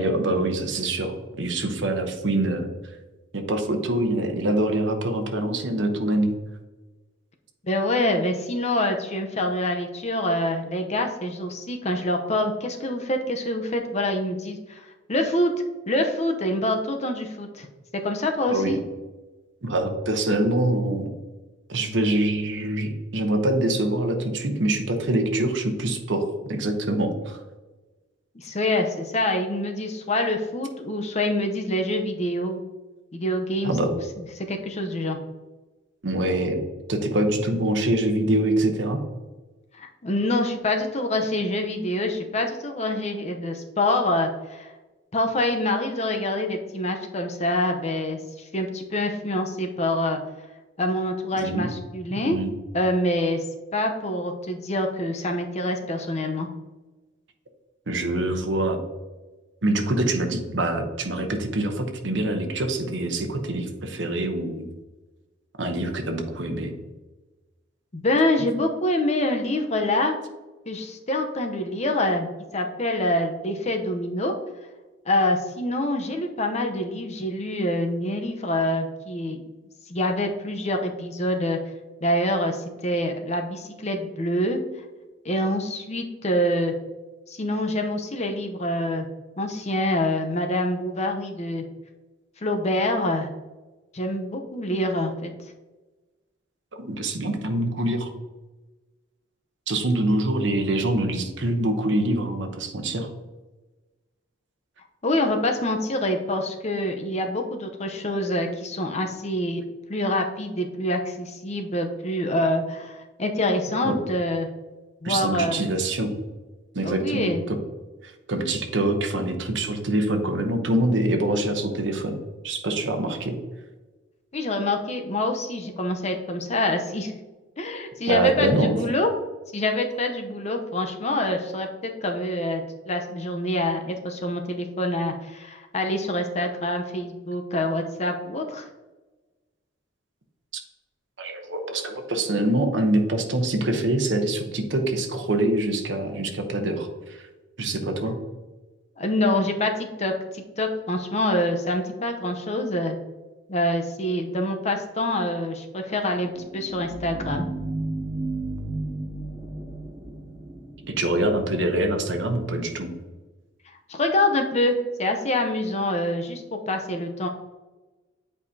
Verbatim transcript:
Ah bah oui, ça c'est sûr. Youssoupha, La Fouine, euh, il n'y a pas photo, il, il adore les rappeurs un peu à l'ancienne, euh, ton ami. Ben ouais, ben sinon, euh, tu aimes faire de la lecture. Euh, les gars, c'est aussi, quand je leur parle, qu'est-ce que vous faites? Qu'est-ce que vous faites? Voilà, ils me disent, le foot, le foot. Ils me parlent tout le temps du foot. C'est comme ça, toi Ah aussi? oui. Bah, personnellement, je vais, je- je- j'aimerais pas te décevoir là tout de suite, mais je suis pas très lecture, je suis plus sport, exactement. C'est, c'est ça. Ils me disent soit le foot ou soit ils me disent les jeux vidéo, vidéo games Ah ou bah, c'est c'est quelque chose du genre. ouais, toi t'es pas du tout branché jeux vidéo, et cetera. Non, je suis pas du tout branchée jeux vidéo. Je suis pas du tout branchée de sport. euh, Parfois, il m'arrive de regarder des petits matchs comme ça. Ben, je suis un petit peu influencée par, euh, par mon entourage Mhm. masculin, Mhm. euh, mais c'est pas pour te dire que ça m'intéresse personnellement. Je vois. Mais du coup, là, tu m'as dit, bah, tu m'as répété plusieurs fois que tu aimais bien la lecture. C'était, c'est quoi tes livres préférés ou un livre que tu as beaucoup aimé? Ben, j'ai beaucoup aimé un livre là que j'étais en train de lire euh, qui s'appelle euh, L'effet domino. Euh, sinon, j'ai lu pas mal de livres. J'ai lu euh, un livre euh, qui, s'il y avait plusieurs épisodes. euh, D'ailleurs, euh, c'était La bicyclette bleue. Et ensuite, euh, sinon, j'aime aussi les livres euh, anciens, euh, Madame Bovary de Flaubert. euh, J'aime beaucoup lire, en fait. Bah, c'est bien que tu aimes beaucoup lire. De toute façon, de nos jours, les, les gens ne lisent plus beaucoup les livres, hein, on va pas se mentir. Oui, on va pas se mentir, et parce que il y a beaucoup d'autres choses euh, qui sont assez plus rapides et plus accessibles, plus euh, intéressantes, Ouais. euh, Plus voire, simple euh, d'utilisation. Exactement. oui, Comme, comme TikTok, enfin, des trucs sur le téléphone, quoi. Maintenant, tout le monde est, est branché à son téléphone. Je sais pas si tu l'as remarqué. oui, j'ai remarqué, moi aussi, j'ai commencé à être comme ça. Si, si j'avais Ah, pas ben du non. boulot, si j'avais pas du boulot, franchement, euh, je serais peut-être comme eux, euh, toute la journée à être sur mon téléphone, à, aller sur Instagram, Facebook, euh, WhatsApp ou autre. Parce que moi, personnellement, un de mes passe-temps si préférés, c'est aller sur TikTok et scroller jusqu'à jusqu'à pas d'heure. Je sais pas toi. Euh, Non, j'ai pas TikTok. TikTok, franchement, euh, ça me dit pas grand-chose. Euh, euh, c'est dans mon passe-temps, euh, je préfère aller un petit peu sur Instagram. Et tu regardes un peu des réels Instagram ou pas du tout? Je regarde un peu, c'est assez amusant, euh, juste pour passer le temps.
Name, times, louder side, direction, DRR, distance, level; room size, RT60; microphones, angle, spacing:
voice 1, 0.0-2.7 3.3-6.3 18.5-18.8 19.6-21.1 21.7-27.4 33.6-33.9 36.0-36.6 36.9-39.0 51.3-51.7 52.2-52.5 57.9-58.8 59.6-64.7 65.6-66.7 96.8-98.1 99.7-103.1 113.8-114.0 115.0-116.2 116.7-117.6 118.0-122.2 122.4-123.4 128.1-128.7 141.2-147.3 147.6-148.2 160.9-162.9, right 1 dB, 70° right, 5 dB, 0.9 m, -25 dB
voice 2, 7.6-14.8 15.1-15.5 15.9-17.7 18.0-18.8 28.3-32.7 33.1-34.0 34.3-35.2 39.7-44.7 45.1-48.2 48.5-50.2 50.8-52.4 52.7-53.4 53.7-56.5 67.9-70.1 70.7-74.3 75.1-79.5 79.9-81.6 82.0-84.6 85.2-86.7 87.3-89.1 89.4-91.6 92.4-93.3 93.9-95.3 105.0-109.6 109.9-114.5 115.0-115.6 116.8-117.4 124.3-127.1 127.6-129.1 129.5-138.6 149.0-153.0 153.5-157.5 163.9-167.3, left 1 dB, 35° left, 5 dB, 0.7 m, -26 dB
sound 1, 156.1-161.6, right 2 dB, 15° right, 0.6 m, -33 dB
8.3 x 4.9 x 2.7 m, 1.2 s
head